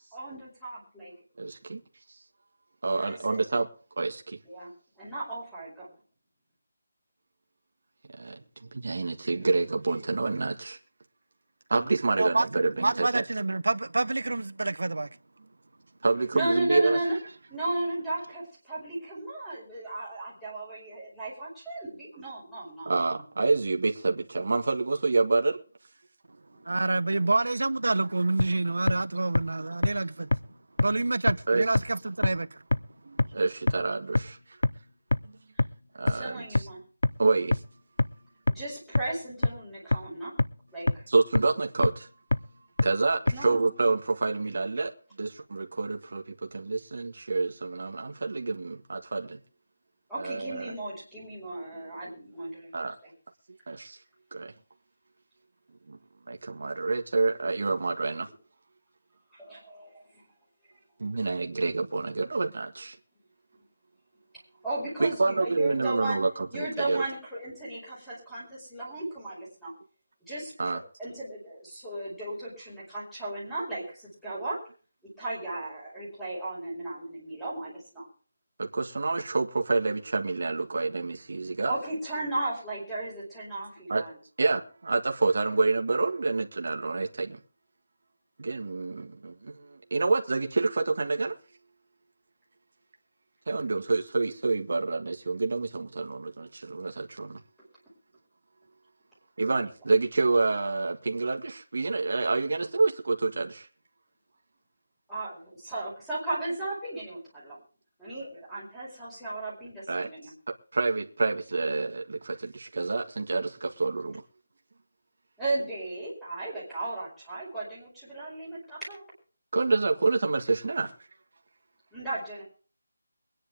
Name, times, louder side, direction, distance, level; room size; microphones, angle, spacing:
voice 1, 0.1-1.1 2.9-3.4 4.4-4.7 5.0-5.9 16.3-17.2 17.5-23.2 26.5-26.8 35.5-35.6 36.1-36.8 38.5-40.3 40.7-41.0 43.2-43.7 50.1-53.1 59.3-60.2 64.6-66.2 66.5-69.7 70.3-74.6 75.2-78.1 81.7-84.2 105.1-107.6 108.0-110.3 115.4-119.0 121.9-122.4, right 2 dB, ahead, 5.1 m, -35 dB
voice 2, 1.4-1.8 2.8-3.7 4.0-4.4 8.2-8.4 8.7-10.8 11.7-13.2 16.0-17.0 22.8-25.6 31.5-31.6 33.0-34.4 36.0-36.5 37.2-37.6 41.1-42.1 42.8-49.4 50.2-50.7 52.7-52.9 53.7-54.0 54.3-54.5 55.9-56.0 56.3-58.3 61.0-62.9 65.0-67.0 70.6-70.8 78.6-81.7 83.9-84.0 84.4-87.4 88.4-91.3 93.5-97.4 99.4-103.7 109.9-110.1 110.7-114.2 119.5-120.9, right 3 dB, 45° right, 1.6 m, -27 dB
voice 3, 12.8-15.1 26.6-30.3 30.8-32.6, right 2 dB, 70° right, 0.8 m, -27 dB
sound 1, 28.4-28.5 28.9-29.0 29.4-29.5 29.8-29.9 30.3-30.4 30.8-30.9 31.3-31.4 31.8-31.9 32.2-32.3 32.7-32.8 33.2-33.3 33.7-33.8 34.2-34.3 34.6-34.7 35.1-35.2 35.6-35.7 36.1-36.2 36.6-36.7 37.0-37.1 37.5-37.6 38.0-38.1 38.5-38.6 39.0-39.1 39.4-39.5 39.9-40.0 40.4-40.5 40.9-41.0 41.4-41.5 41.8-41.9 42.3-42.4 42.8-42.9 43.3-43.4, left 2 dB, 80° left, 0.7 m, -21 dB
23.0 x 10.0 x 3.5 m
figure-of-eight pair, 175°, 0 cm